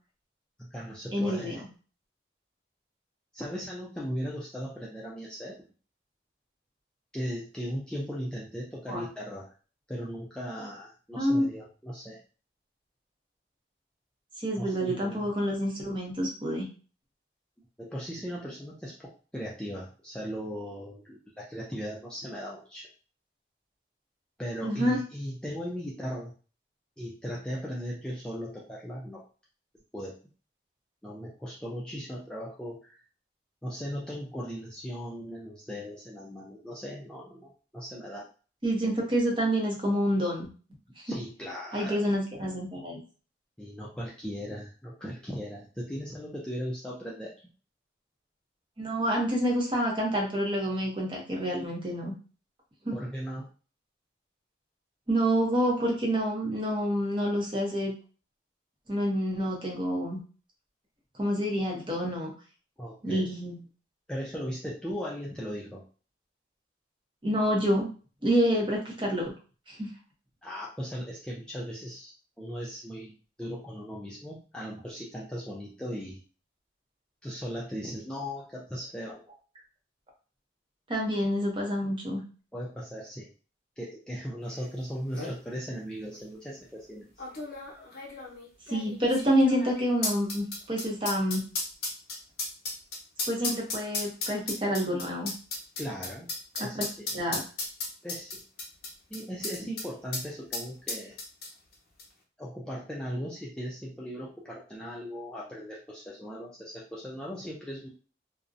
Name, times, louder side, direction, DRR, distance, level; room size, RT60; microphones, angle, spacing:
voice 1, 0.6-1.6 3.3-5.6 7.1-9.5 9.9-12.2 14.5-15.3 17.8-22.9 24.4-26.3 27.0-29.2 29.9-30.1 31.0-33.0 33.6-38.3 41.0-42.1 43.6-47.3 52.9-53.5 62.8-63.3 64.1-65.8 70.4-73.1 73.4-76.2 77.2-79.2 82.5-83.3 83.8-87.1 95.8-96.3 96.6-97.3 98.0-98.4 99.1-101.2 102.4-107.9, equal, 5° left, -5 dB, 0.3 m, -38 dB
voice 2, 1.1-1.6 8.9-9.0 11.2-11.5 14.4-16.7 24.6-25.0 38.6-40.5 41.0-41.2 41.7-43.0 48.8-52.1 52.8-53.0 55.1-57.9 58.9-60.2 61.2-62.3 63.0-63.6 67.2-67.9 68.2-69.3 69.7-69.9 80.9-82.2 88.7-91.4 93.3-95.3 96.6-96.8 97.1-97.4, equal, 25° right, -1 dB, 0.6 m, -28 dB
sound 1, 84.6-84.7 85.0-85.4 86.1-86.3 87.2-99.9 100.1-100.2 100.5-101.7 102.0-102.1, left 3 dB, 60° left, 0.8 m, -35 dB
2.5 x 2.0 x 2.5 m, 0.37 s
head